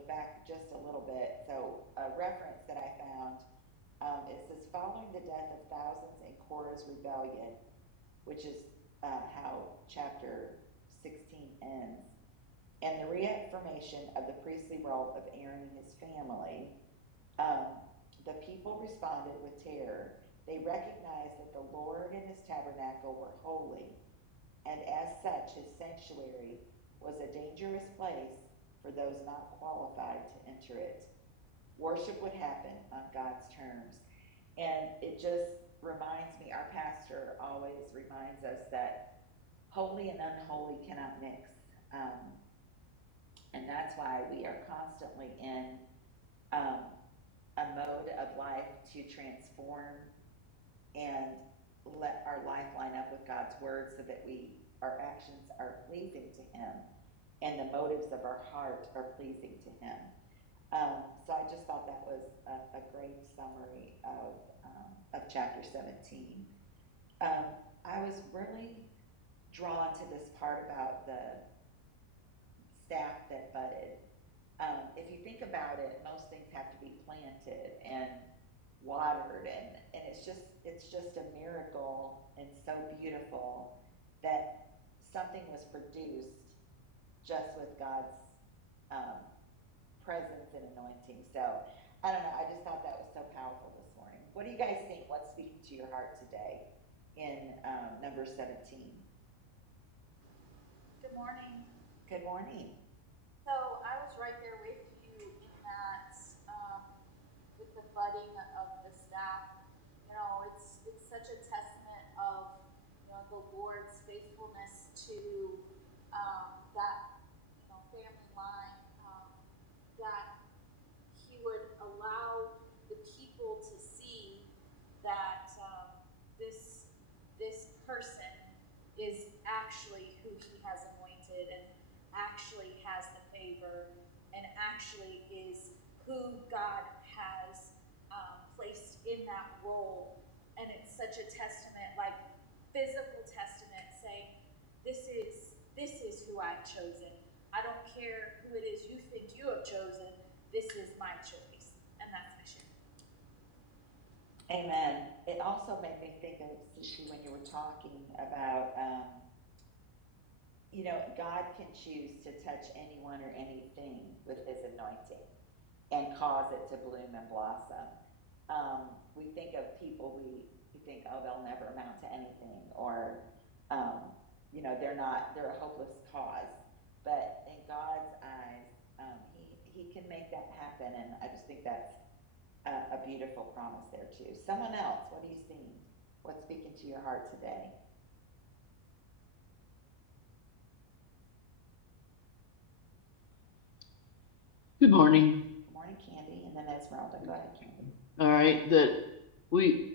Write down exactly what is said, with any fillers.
back just a little bit. So a reference that I found, um, it says, following the death of thousands in Korah's rebellion, which is um, how chapter sixteen ends, and the reaffirmation of the priestly role of Aaron and his family, um, the people responded with terror. They recognized that the Lord and his tabernacle were holy, and as such, his sanctuary was a dangerous place for those not qualified to enter it. Worship would happen on God's terms. And it just reminds me, our pastor always reminds us that holy and unholy cannot mix. Um, and that's why we are constantly in um, a mode of life to transform and let our life line up with God's word so that we our actions are pleasing to him and the motives of our heart are pleasing to him. Um, so I just thought that was a, a great summary of, um, of chapter seventeen. Um, I was really drawn to this part about the staff that budded. Um, if you think about it, most things have to be planted and watered, and, and it's just it's just a miracle and so beautiful that something was produced just with God's um, presence and anointing. So I don't know, I just thought that was so powerful this morning. What do you guys think? What's speaking to your heart today in um, number seventeen? Good morning. Good morning. So I was right there with you in that, um, with the budding of the staff. You know, it's it's such a testament of, you know, the Lord's faithfulness to um, that, you know, family line, um, that he would allow the people to see that um, this this person is actually who he has anointed and actually has the favor and actually is who God has um, placed in that role. And it's such a testament, like physical testament, saying, this is this is who I've chosen. I don't care who it is you think you have chosen. This is my choice. And that's my share. Amen. It also made me think of, Sushi, when you were talking about, um, you know, God can choose to touch anyone or anything with his anointing and cause it to bloom and blossom. Um, we think of people, we, we think, oh, they'll never amount to anything, or, um, you know, they're not, they're a hopeless cause. But in God's eyes, um, he, he can make that happen, and I just think that's a, a beautiful promise there too. Someone else, what are you seeing? What's speaking to your heart today? Good morning. Good morning, Candy, and then Esmeralda. Go ahead, Candy. All right, that we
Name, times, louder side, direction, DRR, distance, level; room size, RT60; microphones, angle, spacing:
voice 1, 0.0-3.4 4.0-7.5 8.3-8.6 9.0-10.5 11.0-12.0 12.8-16.7 17.4-17.8 18.3-20.1 20.5-23.9 24.7-26.6 27.0-28.3 28.8-30.9 31.8-35.5 35.8-39.0 39.7-41.4 41.7-42.4 43.5-45.8 46.5-46.9 47.6-50.1 50.9-51.4 51.9-54.5 54.8-56.8 57.4-60.1 60.7-64.4 64.6-66.5 67.2-67.6 67.8-68.9 69.5-71.4 72.9-74.0 74.6-78.3 78.8-83.7 84.2-84.5 85.1-86.3 87.2-88.1 88.9-89.3 90.0-96.6 97.2-99.0 102.1-102.7 154.5-159.3 160.7-165.2 165.9-167.9 168.5-170.4 170.9-173.2 173.7-174.1 174.5-176.5 177.0-178.7 179.0-181.8 182.6-185.8 186.2-187.7 195.7-197.9, right 4 dB, 75° right, 5 dB, 1.8 m, -41 dB
voice 2, 100.2-102.1 103.5-117.3 117.5-126.0 126.4-144.3 144.8-154.5 156.8-157.6, right 3 dB, 40° right, 5 dB, 1.3 m, -45 dB
voice 3, 194.8-195.5 197.8-198.9 199.5-199.8, left 7 dB, 45° left, 9 dB, 1.0 m, -23 dB
10.0 x 9.5 x 4.9 m, 0.78 s
omnidirectional pair, 1.5 m